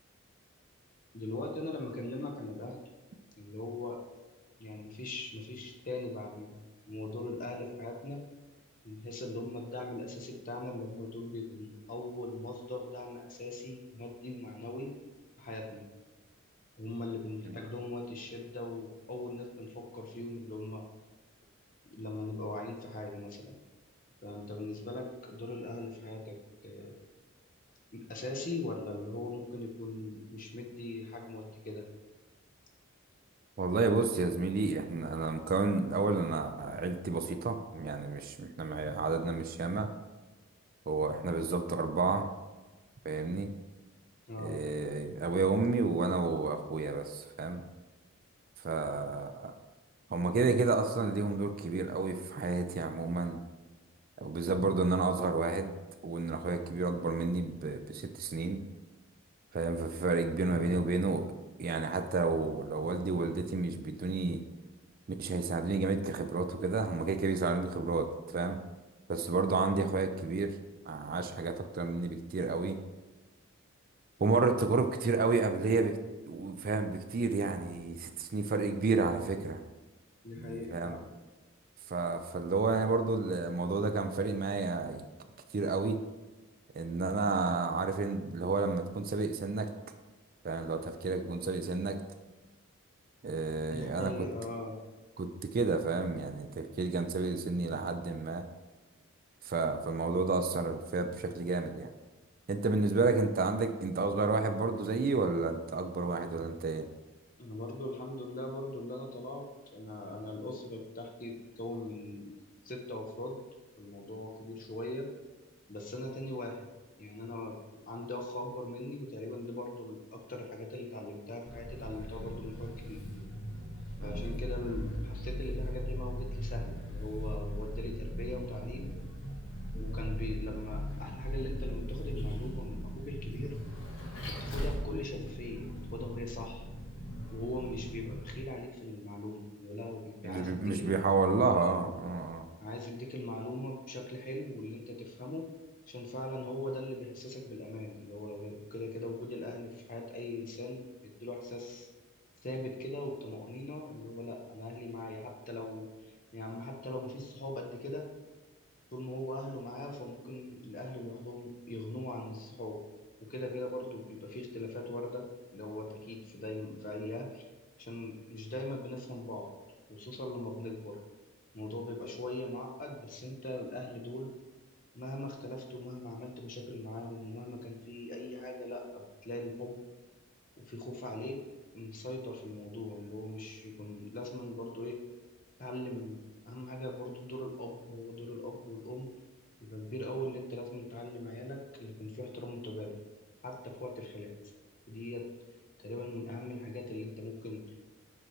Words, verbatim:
دلوقتي انا لما اكلمك عن الاهل، اللي هو يعني مفيش مفيش تاني بعدين، هو دور الاهل في حياتنا، من حيث اللي هم الدعم الاساسي بتاعنا، اللي هم دول بيكونوا اول مصدر دعم اساسي مادي ومعنوي في حياتنا. هم اللي بنحتاج لهم وقت الشدة، وأول ناس بنفكر فيهم اللي هم لما نبقى واعيين في حاجة مثلا. فأنت بالنسبة لك دور الأهل في حياتك آه، أساسي، ولا اللي هو ممكن يكون مش مدي حجمه قد كده؟ والله بص يا زميلي، احنا انا مكون الاول، انا عيلتي بسيطه يعني، مش احنا معي- عددنا مش ياما. هو احنا بالظبط اربعه، فاهمني؟ اه. إيه، ابويا وامي وانا واخويا بس، فاهم؟ ف هما كده كده اصلا ليهم دور كبير قوي في حياتي عموما، وبالذات برضو ان انا اصغر واحد، وان اخويا الكبير اكبر مني ب- بست سنين، فاهم؟ ففي فرق كبير ما بيني وبينه. يعني حتى لو لو والدي ووالدتي مش بيدوني، مش هيساعدوني جامد كخبرات وكده، هما كده كده بيساعدوني خبرات، فاهم؟ بس برضو عندي اخويا الكبير عاش حاجات اكتر مني بكتير قوي، ومر تجارب كتير قوي قبلية بك... فاهم؟ بكتير يعني، ست سنين فرق كبير على فكرة، دي حقيقة فاهم؟ فعلا. ف... فاللي هو يعني برضو الموضوع ده كان فارق معايا كتير قوي، ان انا عارف ان اللي هو لما تكون سابق سنك، فاهم؟ لو تفكيرك يكون سابق سنك. دي آه، انا حقيقة كنت اه. كنت كده، فاهم؟ يعني تفكيري كان سابق سني لحد ما، ف- فالموضوع ده اثر فيا بشكل جامد يعني. انت بالنسبه لك، انت عندك انت اصغر واحد برضو زيي، ولا انت اكبر واحد، ولا انت ايه؟ أنا برضو الحمد لله، برضو اللي أنا طلعت، أنا أنا الأسرة بتاعتي بتتكون من ست أفراد، الموضوع كبير شوية. بس انا تاني واحد، يعني انا عندي اخ اكبر مني، وتقريبا دي برضو اكتر الحاجات اللي اتعلمتها في حياتي اتعلمتها برضو من اخويا الكبير. فعشان كده ال- حسيت ان في حاجات ياما جت لي سهله، اللي هو وداني تربيه وتعليم. وكان بي لما احلى حاجه اللي انت لما بتاخد المعلومه من اخوك الكبير، بتاخدها بكل شفافيه، بتاخدها وهي صح. وهو مش بيبقى بخيل عليك في المعلومه، لا هو بيبقى مش عايز بي- يديك مش ال... بيحور لها، اه اه. اه عايز يديك المعلومة بشكل حلو واللي انت تفهمه، عشان فعلا هو ده اللي بيحسسك بالأمان، اللي هو كده كده وجود الأهل في حياة أي إنسان بيديله إحساس ثابت كده وطمأنينة، اللي هو لأ أنا أهلي معايا، حتى لو يعني حتى لو مفيش صحاب قد كده، طول ما هو أهله معاه فممكن الأهل لوحدهم يغنوه عن الصحاب. وكده كده برضه بيبقى فيه اختلافات واردة، اللي هو أكيد في دايما في أي أهل، عشان مش دايما بنفهم بعض، خصوصا لما بنكبر الموضوع بيبقى شوية معقد. بس انت الأهل دول مهما اختلفتوا، مهما عملت مشاكل معاهم، ومهما كان في أي حاجة، لأ بتلاقي الحب وفي خوف عليك مسيطر في الموضوع، اللي هو مش يكون لازما برضو إيه، تعلم. أهم حاجة برضو دور الأب، هو دور الأب والأم يبقى كبير أوي، اللي أنت لازم تعلم عيالك يكون في احترام متبادل حتى في وقت الخلاف. ديت تقريبا من أهم الحاجات اللي أنت ممكن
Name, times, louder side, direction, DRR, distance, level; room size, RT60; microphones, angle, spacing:
voice 1, 1.1-2.8 3.4-4.0 4.6-6.6 6.9-8.2 8.8-14.9 15.4-15.9 16.8-20.8 21.9-23.6 24.2-26.9 27.9-31.9 44.3-44.6 60.5-60.8 80.2-81.1 93.7-94.8 107.4-112.4 112.6-113.4 113.8-115.1 115.7-116.7 117.0-117.6 117.9-123.0 124.0-128.9 129.7-133.6 134.3-136.6 137.3-141.1 141.5-141.8 142.6-145.5 145.9-151.9 152.4-158.1 158.9-162.8 163.2-165.3 165.5-167.5 167.8-169.5 169.9-171.0 171.5-174.3 174.9-179.8 180.6-181.4 181.7-185.0 185.6-189.1 189.6-193.0 193.4-194.3 194.9-195.3 195.8-197.6, left 1 dB, 40° left, 3 dB, 0.9 m, -41 dB
voice 2, 33.6-39.9 40.9-42.3 43.0-43.5 44.4-47.6 48.6-49.5 50.1-53.4 54.2-55.7 56.0-58.6 59.5-61.3 61.6-64.4 65.2-68.6 69.1-70.6 70.9-72.8 74.2-76.0 76.3-79.6 80.4-81.0 81.9-85.0 85.5-86.0 86.8-89.7 90.4-92.0 93.2-94.1 95.2-98.4 99.4-101.9 102.5-106.9 124.0-124.2 140.2-142.4, right 3 dB, 45° right, 8 dB, 0.4 m, -31 dB
Vehicle, 121.5-138.4, equal, 70° left, 1.1 m, -38 dB
7.5 x 4.6 x 3.2 m, 1.2 s
head